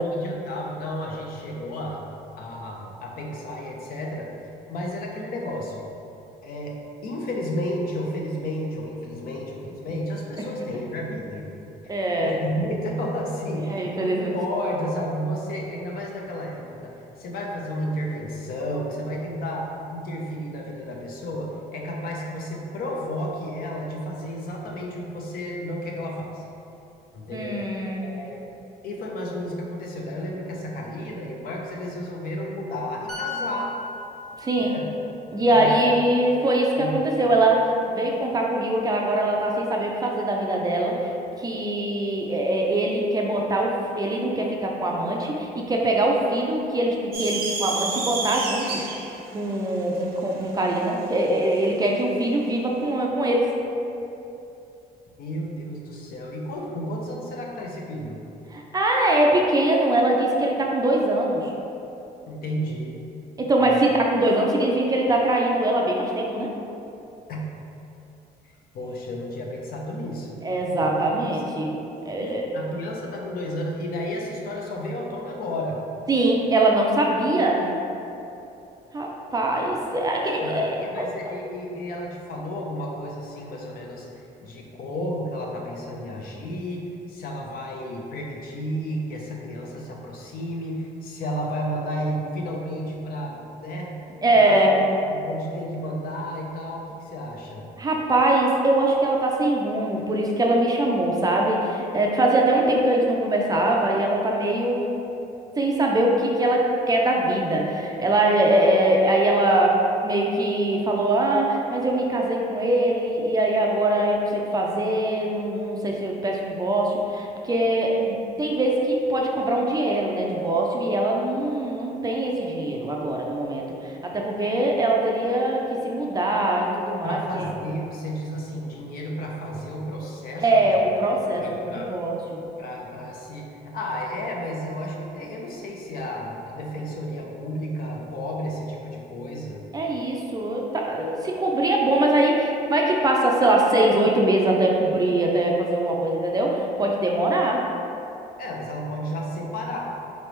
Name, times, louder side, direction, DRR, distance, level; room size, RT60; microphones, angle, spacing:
voice 1, 0.0-2.1 2.4-4.3 4.7-5.8 6.4-6.8 7.0-11.5 12.2-26.4 27.1-28.4 28.8-33.7 34.5-34.9 35.4-35.9 36.8-36.9 55.2-58.2 62.3-62.9 63.6-63.8 67.3-67.4 68.7-70.4 70.8-71.6 72.2-75.8 80.2-94.0 94.4-94.7 95.0-97.7 127.0-130.7 131.4-131.9 132.6-139.6 148.4-149.8, equal, 60° left, -1 dB, 0.7 m, -32 dB
voice 2, 11.9-12.3 13.7-14.3 27.3-28.1 34.4-34.8 35.3-41.1 41.4-48.8 49.3-53.5 58.5-61.5 63.4-66.5 70.4-71.7 72.0-72.5 76.1-77.7 78.9-81.1 94.2-94.8 97.8-104.9 105.6-127.4 130.4-132.4 139.7-147.6, right 1 dB, 20° right, 0 dB, 0.4 m, -22 dB
sound 1, 33.1-36.7 37.0-37.2, left 3 dB, 25° left, 1.4 m, -37 dB
sound 2, 47.1-51.6, right 4 dB, 65° right, 0.7 m, -31 dB
3.9 x 3.3 x 3.0 m, 2.8 s
cardioid pair, 110°, 17 cm